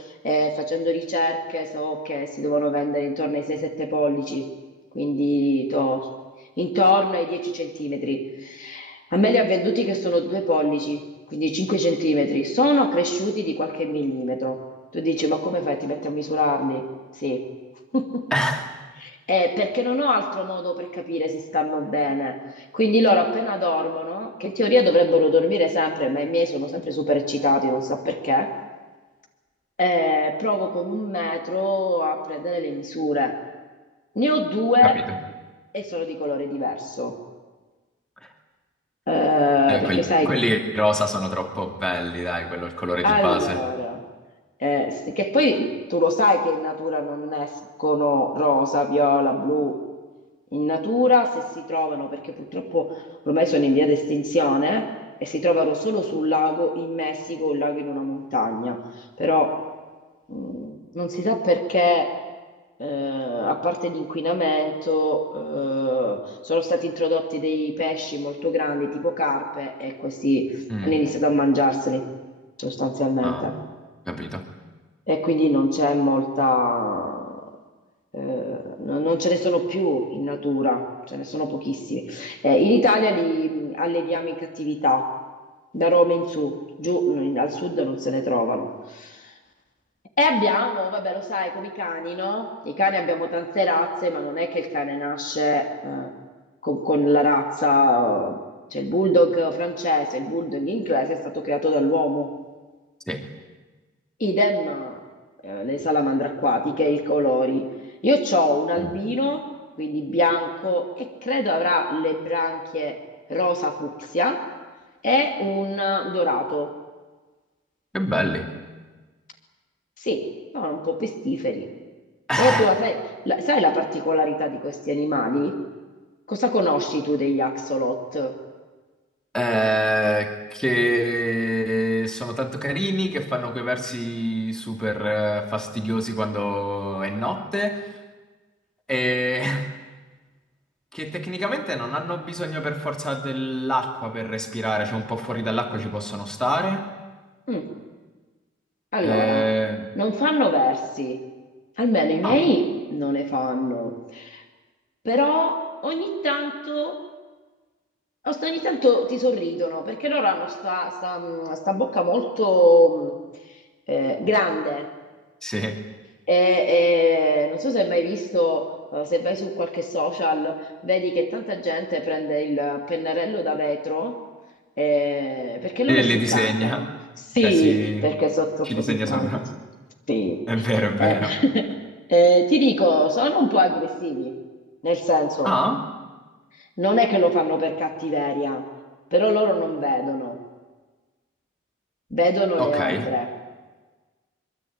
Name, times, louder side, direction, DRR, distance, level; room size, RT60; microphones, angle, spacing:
voice 1, 0.2-4.5 4.9-6.1 6.6-11.0 11.3-14.6 14.9-16.8 17.2-17.4 17.9-18.2 19.0-22.4 22.7-28.5 29.8-33.3 34.1-35.0 35.7-37.2 39.1-40.3 43.0-44.0 44.6-47.5 47.8-49.8 50.5-51.3 51.5-52.9 53.3-54.9 55.2-58.8 59.2-59.5 60.3-62.1 62.8-66.2 66.4-70.5 70.8-72.1 72.6-73.5 75.1-77.4 78.1-80.8 81.1-85.1 85.7-88.7 88.9-89.2 90.2-96.1 96.6-98.4 98.7-102.3 104.2-105.0 105.4-107.6 108.0-109.4 109.8-113.0 113.3-114.4 115.0-116.7 120.0-120.2 120.5-121.6 122.4-123.0 123.3-125.5 126.3-128.4 147.5-147.7 148.9-149.4 150.0-151.2 151.8-152.6 152.9-154.4 155.0-155.6 155.8-157.0 158.2-163.1 163.9-164.8 166.3-168.6 168.9-170.6 170.8-174.1 174.8-176.9 177.3-177.8 178.0-179.3 180.1-180.7 181.0-181.6 182.1-184.3 184.8-185.5 186.8-188.6 189.1-190.3 192.1-193.3, left 1 dB, 40° left, 3 dB, 2.5 m, -22 dB
voice 2, 18.3-18.6 34.8-35.0 39.7-43.6 70.7-70.9 73.2-73.5 74.1-74.5 103.1-103.2 108.8-109.0 117.9-118.5 122.3-122.7 129.3-137.9 138.9-139.7 140.9-146.9 149.0-149.9 152.2-152.4 165.4-165.8 175.9-176.8 177.4-178.1 178.6-179.5 180.5-181.3 185.4-185.9 192.6-193.1, equal, 5° left, 2 dB, 2.5 m, -25 dB
24.5 x 23.0 x 8.8 m, 1.2 s
head